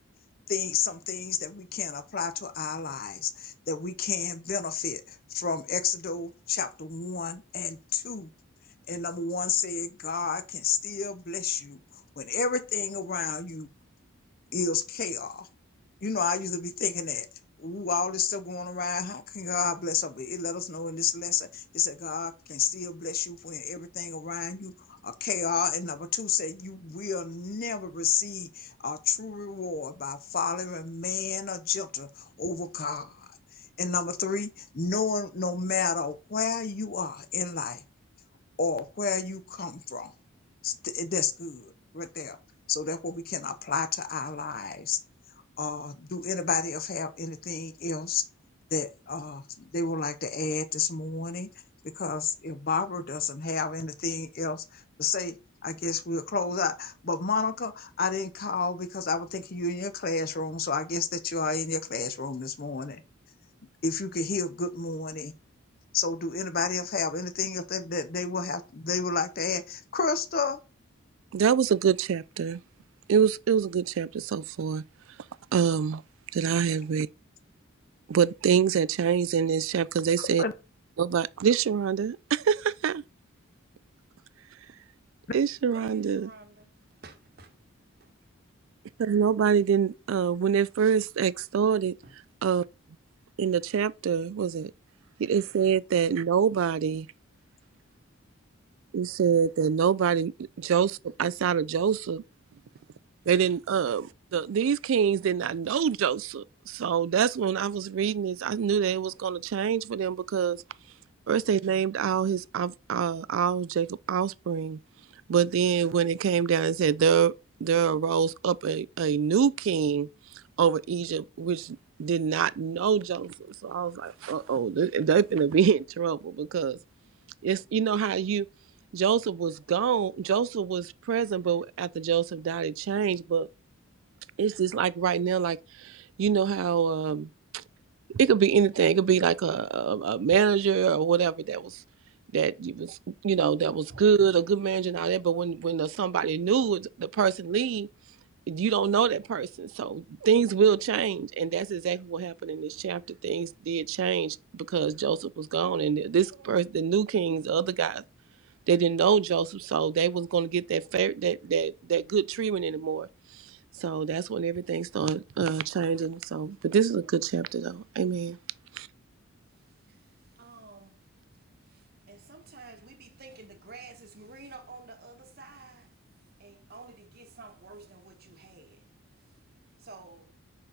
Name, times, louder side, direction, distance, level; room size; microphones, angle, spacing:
voice 1, 0.5-8.3 8.9-11.8 12.2-13.7 14.5-15.5 16.0-17.3 17.6-33.3 33.8-37.8 38.6-40.1 40.6-42.4 42.7-45.0 45.6-48.2 48.7-51.5 51.9-55.4 55.6-63.0 63.8-65.3 65.9-70.6 80.2-80.5, left 5 dB, 45° left, 0.6 m, -31 dB
voice 2, 71.3-72.6 73.1-74.8 75.5-76.0 76.3-77.1 78.1-80.4 81.0-83.0 85.3-86.3 89.0-92.0 92.4-92.7 93.4-94.7 95.2-97.1 98.9-102.2 103.3-110.6 111.3-114.8 115.3-117.3 117.6-120.1 120.6-123.3 123.6-126.8 127.4-128.5 128.9-133.5 134.4-137.6 138.1-141.8 142.3-147.9 148.5-158.0 158.7-163.1 163.8-168.4 168.7-168.9, right 7 dB, 65° right, 0.3 m, -26 dB
voice 3, 85.7-87.6 88.0-88.1 92.0-92.2 97.6-97.7 102.7-102.9 143.9-144.0 169.5-179.5 179.8-180.4, right 3 dB, 45° right, 1.1 m, -50 dB
4.9 x 4.6 x 5.5 m
head